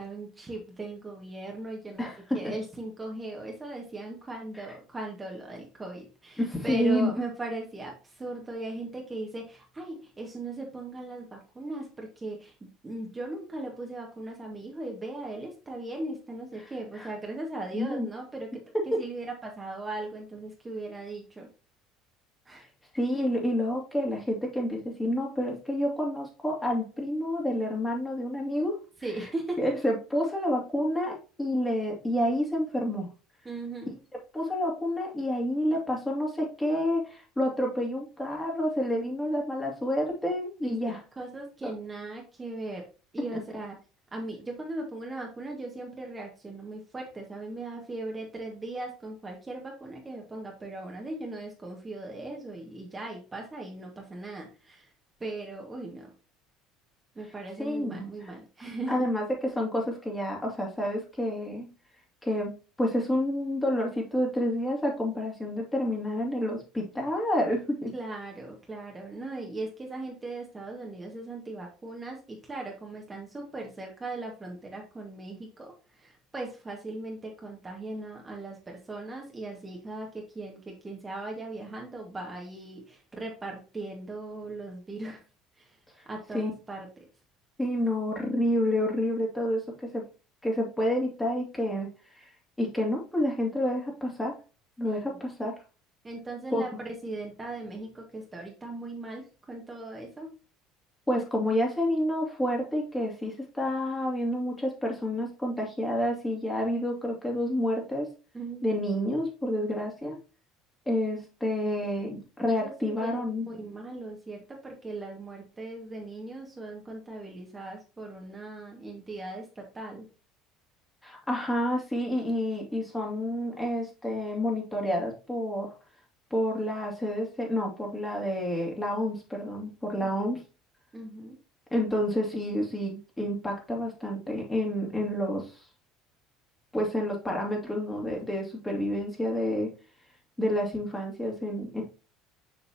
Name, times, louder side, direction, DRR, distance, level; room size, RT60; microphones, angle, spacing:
voice 1, 0.0-2.1 2.3-21.5 22.5-22.6 29.0-29.7 33.5-34.0 40.6-40.8 41.2-42.9 43.1-43.8 44.1-54.9 55.2-56.1 57.2-58.9 67.9-85.2 85.6-85.8 86.1-87.1 94.8-95.2 96.0-100.3 108.3-108.8 112.4-113.2 113.5-120.1 130.0-130.1 130.9-131.4, right 2 dB, 20° right, 0 dB, 1.8 m, -38 dB
voice 2, 2.0-2.4 6.4-7.1 17.0-17.1 17.7-18.1 18.9-19.0 22.9-28.8 29.6-33.1 34.3-41.0 57.6-58.3 58.9-61.7 62.2-67.9 86.3-86.5 87.6-90.1 90.4-92.3 92.6-94.3 94.8-95.5 96.5-96.6 101.1-108.1 108.6-110.2 110.9-113.5 121.0-125.7 126.3-130.4 131.7-135.6 136.7-139.7 140.4-141.8, left 1 dB, 10° left, -1 dB, 2.5 m, -29 dB
7.2 x 5.2 x 2.8 m, 0.33 s
hypercardioid pair, 65°, 0 cm